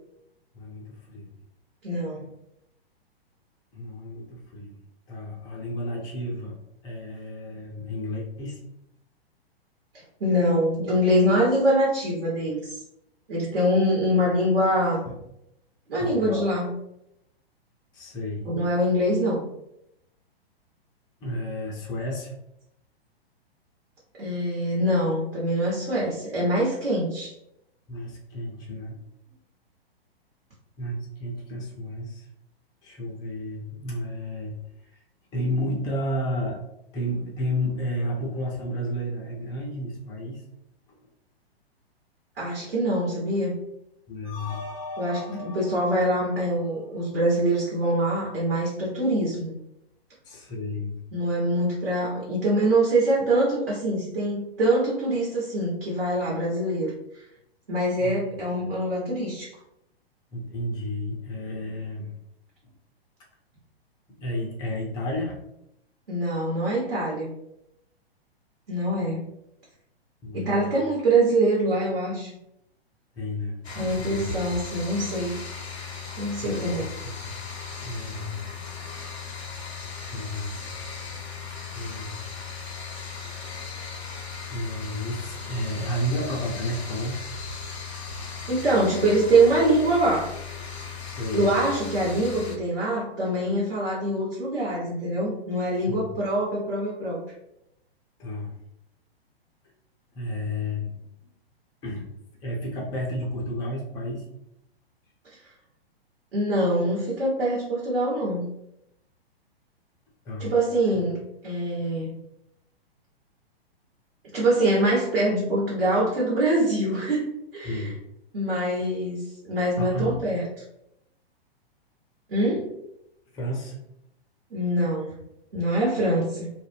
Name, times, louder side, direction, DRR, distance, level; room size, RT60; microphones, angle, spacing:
voice 1, 0.5-1.3 3.7-4.8 5.1-6.6 6.8-8.6 15.1-15.2 16.0-16.3 17.9-18.5 21.2-22.3 27.9-29.1 30.8-32.2 32.8-34.6 35.3-36.6 36.9-40.4 44.1-44.6 45.3-45.4 50.2-50.9 58.0-58.2 60.3-62.1 64.2-65.4 70.2-70.8 73.1-73.6 74.0-74.3 76.4-77.4 77.8-78.4 80.0-80.6 81.7-82.2 84.5-87.2 91.0-91.5 95.9-96.0 98.2-98.5 100.1-101.0 101.8-102.1 102.4-104.3 110.2-110.5 117.6-118.0 119.8-120.2 123.3-123.8, left 1 dB, 15° left, -2 dB, 0.4 m, -32 dB
voice 2, 1.8-2.3 9.9-12.8 13.3-15.0 15.9-16.7 18.4-19.4 24.2-27.3 42.4-43.5 45.0-49.5 51.1-57.2 57.7-59.5 66.1-67.3 68.7-69.3 70.3-72.3 73.7-75.3 76.2-76.8 88.5-90.3 91.3-97.2 106.3-108.5 110.4-112.1 114.2-117.3 117.5-117.9 118.3-119.2 119.5-120.4 122.3-122.7 124.5-125.2 125.5-126.5, right 1 dB, 65° right, -5 dB, 1.1 m, -24 dB
sound 1, 44.2-47.4, left 3 dB, 20° right, 1.0 m, -41 dB
sound 2, 73.6-92.6, left 5 dB, 85° left, 0.7 m, -37 dB
2.4 x 2.1 x 3.2 m, 0.80 s
figure-of-eight pair, 115°, 31 cm